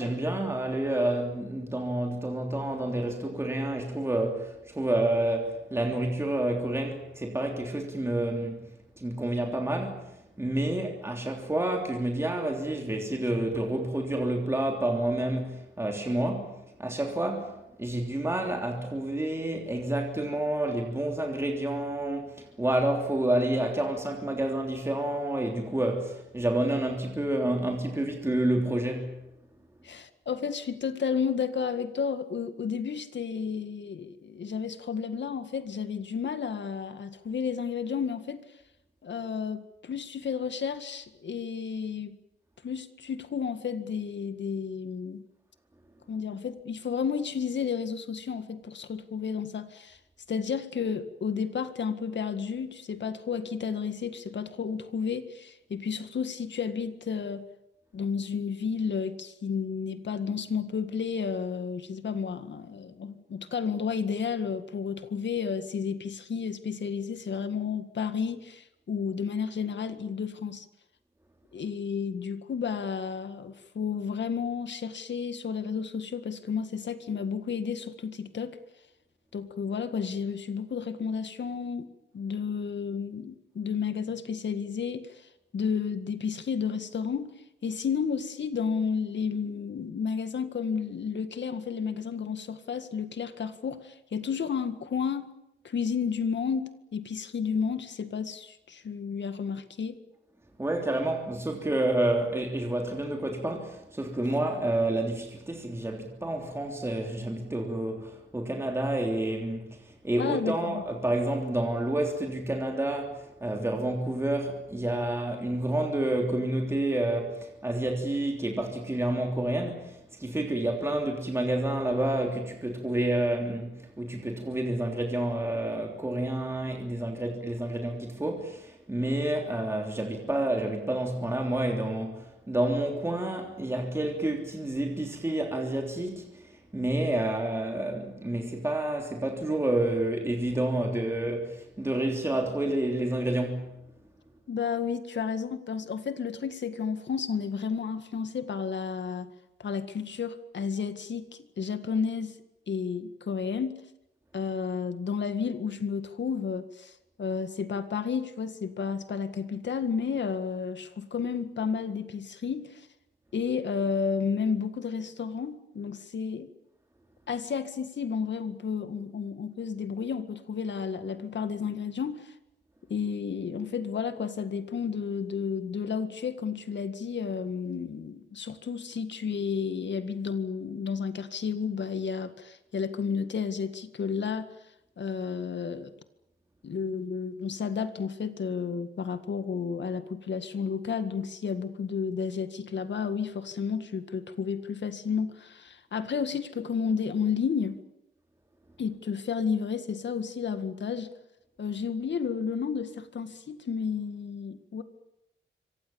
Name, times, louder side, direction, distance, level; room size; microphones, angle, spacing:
voice 1, 0.0-8.7 9.0-29.2 100.6-143.7, right 1 dB, 15° right, 3.3 m, -29 dB
voice 2, 29.8-38.4 39.0-42.2 42.6-45.2 46.1-50.0 50.3-57.5 57.9-70.7 71.5-78.6 79.3-81.9 82.1-87.3 87.6-95.3 95.6-100.0 110.2-110.8 144.5-149.3 149.6-151.3 151.6-152.4 152.7-153.8 154.3-162.9 163.3-166.5 167.3-172.3 172.9-184.5 185.0-185.9 186.6-197.8 198.8-201.1 201.6-204.8, left 6 dB, 65° left, 2.0 m, -32 dB
27.0 x 25.0 x 7.2 m
wide cardioid pair, 170°, 20 cm